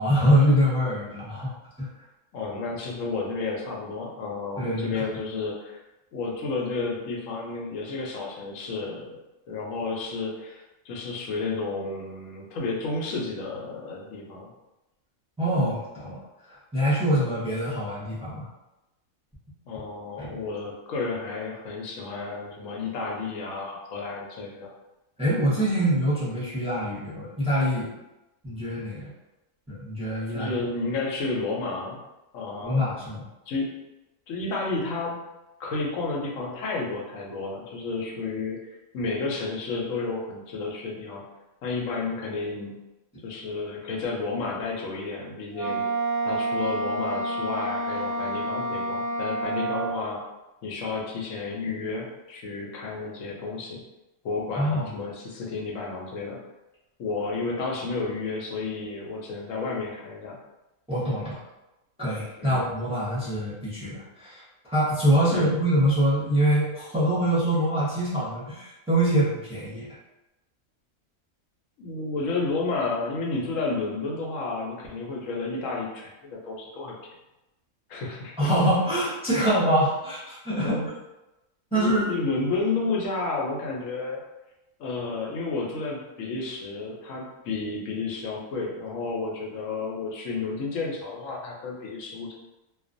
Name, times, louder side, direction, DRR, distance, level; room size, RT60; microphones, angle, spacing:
voice 1, 0.0-1.5 1.8-1.9 4.6-5.0 15.4-16.2 16.5-18.5 20.2-20.3 25.2-27.9 28.4-29.1 29.7-30.5 32.6-33.2 54.6-54.9 60.9-61.4 62.0-69.9 78.4-80.8 81.7-82.0, equal, 5° right, -10 dB, 0.5 m, -24 dB
voice 2, 2.3-5.8 6.1-9.2 9.5-14.5 19.7-24.7 30.3-32.0 32.3-32.8 33.5-33.8 34.3-35.2 35.6-38.6 38.9-41.2 41.6-42.8 43.2-45.9 46.2-50.2 50.6-53.8 54.2-56.4 57.0-60.4 62.4-62.6 65.3-65.6 71.8-77.0 77.9-78.5 80.6-80.9 81.7-84.2 84.8-92.3, left 3 dB, 80° left, -2 dB, 1.0 m, -31 dB
Wind instrument woodwind instrument, 45.5-50.1, right 2 dB, 60° right, 0.8 m, -29 dB
2.4 x 2.1 x 2.5 m, 0.99 s
omnidirectional pair, 1.4 m